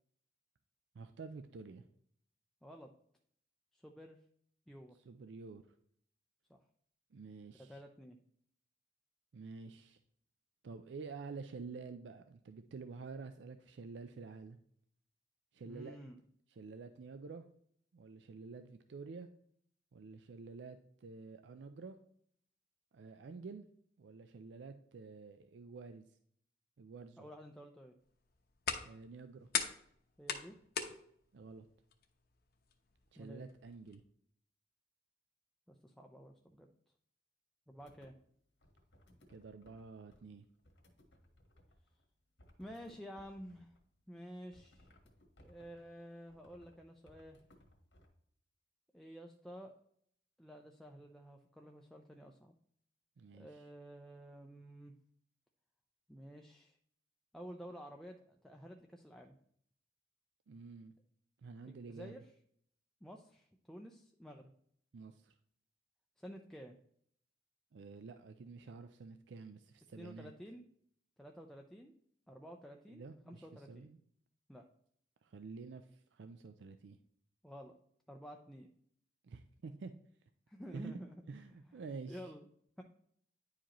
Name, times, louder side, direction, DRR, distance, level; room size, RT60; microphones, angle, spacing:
voice 1, 0.9-1.8 5.1-5.6 7.1-7.8 9.3-10.0 10.6-14.6 15.5-16.0 16.6-17.5 17.9-19.3 19.9-22.0 22.9-23.6 24.0-26.2 26.8-27.3 28.8-29.5 31.3-31.7 33.1-34.0 39.3-40.4 53.2-53.6 60.5-60.9 61.4-62.2 64.9-65.4 67.7-70.3 72.9-74.0 75.2-77.0 79.2-79.9 80.7-80.9 81.3-82.3, right 4 dB, 80° right, 9 dB, 0.4 m, -49 dB
voice 2, 3.7-4.2 4.7-5.0 6.5-6.6 7.6-8.2 15.6-16.2 27.2-28.0 30.2-30.5 33.2-33.5 35.7-36.7 37.7-38.1 42.6-43.8 44.1-44.9 45.4-47.4 48.9-49.7 50.4-52.5 53.3-54.9 56.1-56.8 57.3-59.3 61.7-62.2 63.0-64.5 66.2-66.8 70.0-70.6 71.2-71.9 72.3-73.9 74.5-74.6 77.4-77.7 78.1-78.7 80.5-81.2 81.7-82.5 82.8-82.9, equal, ahead, 2 dB, 0.4 m, -51 dB
sound 1, 28.0-34.0, left 7 dB, 55° left, 0.8 m, -43 dB
sound 2, 37.8-38.1 38.6-39.8 40.1-42.0 42.4-43.8 44.5-45.8 46.3-46.8 47.1-48.1, left 1 dB, 80° left, 1.5 m, -64 dB
10.0 x 4.8 x 3.0 m, 0.65 s
head